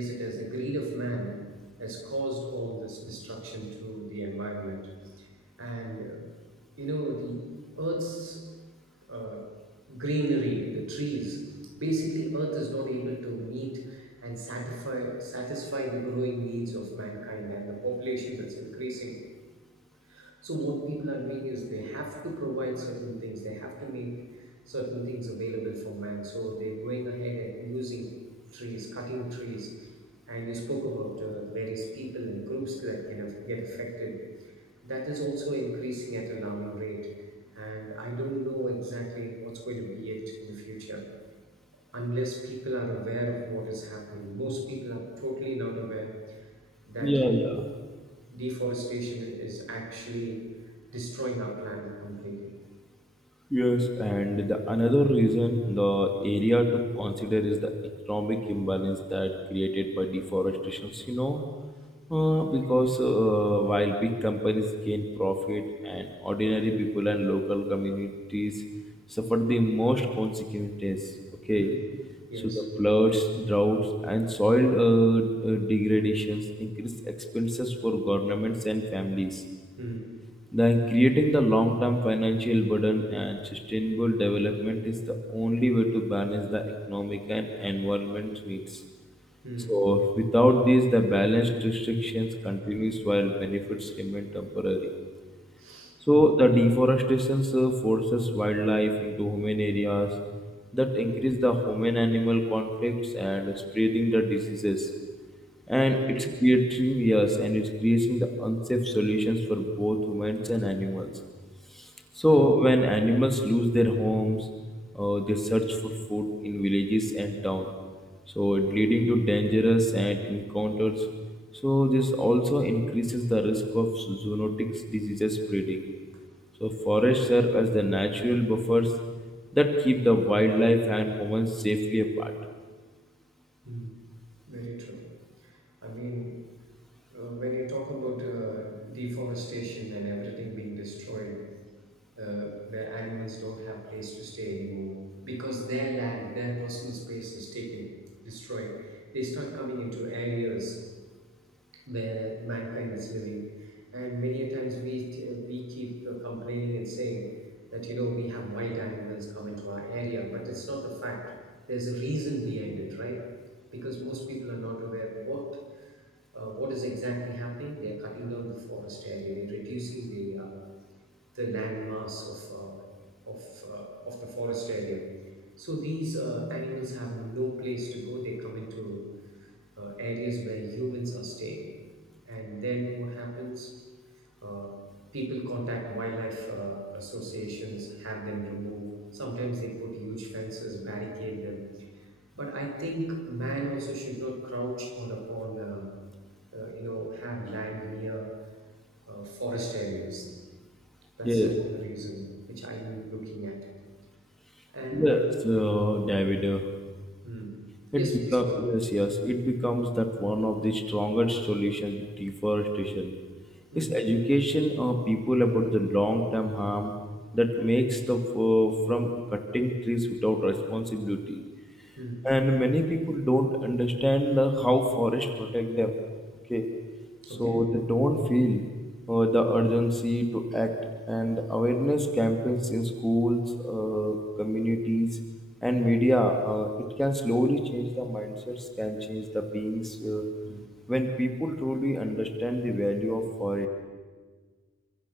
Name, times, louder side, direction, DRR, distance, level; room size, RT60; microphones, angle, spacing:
voice 1, 0.0-1.4 1.8-4.8 5.2-5.3 5.6-6.2 6.8-7.5 7.8-8.4 9.1-9.5 9.9-19.2 20.1-24.2 24.7-28.1 28.5-29.7 30.3-34.2 34.4-34.5 34.8-37.1 37.5-41.0 41.9-46.4 46.9-47.3 48.3-50.4 50.9-52.5 71.6-71.7 72.3-72.7 79.8-80.1 89.4-89.7 95.4-96.3 106.1-106.4 112.3-112.5 133.6-134.0 134.5-135.1 135.4-135.5 135.8-136.4 137.1-141.4 142.2-144.9 145.2-147.9 148.2-150.8 151.7-157.3 157.7-161.3 161.7-163.3 163.7-165.6 166.3-170.6 171.3-172.8 173.3-175.1 175.6-179.1 179.8-181.7 182.2-183.7 184.4-184.8 185.1-191.6 192.3-195.9 196.5-198.3 199.1-200.3 201.2-203.7 204.7-205.3 207.2-207.6 207.9-208.6 213.7-213.9 222.0-222.3 227.2-227.6 240.4-240.7, right 1 dB, 65° right, 3 dB, 6.3 m, -34 dB
voice 2, 47.0-47.6 53.5-57.7 58.1-61.4 62.1-68.6 69.1-71.2 71.5-71.7 72.8-79.4 80.5-88.8 89.7-94.9 96.1-100.2 100.7-104.9 105.7-111.1 111.7-111.9 112.1-114.5 114.9-117.7 118.4-121.1 121.6-125.8 126.6-128.9 129.5-132.3 201.2-201.5 204.9-206.6 207.9-213.1 213.8-216.9 217.3-221.4 222.2-226.0 226.5-226.7 227.3-228.6 229.1-230.8 231.1-235.1 235.6-236.7 237.0-240.2 240.9-243.7, equal, ahead, 3 dB, 2.3 m, -25 dB
29.5 x 26.0 x 7.2 m, 1.4 s
head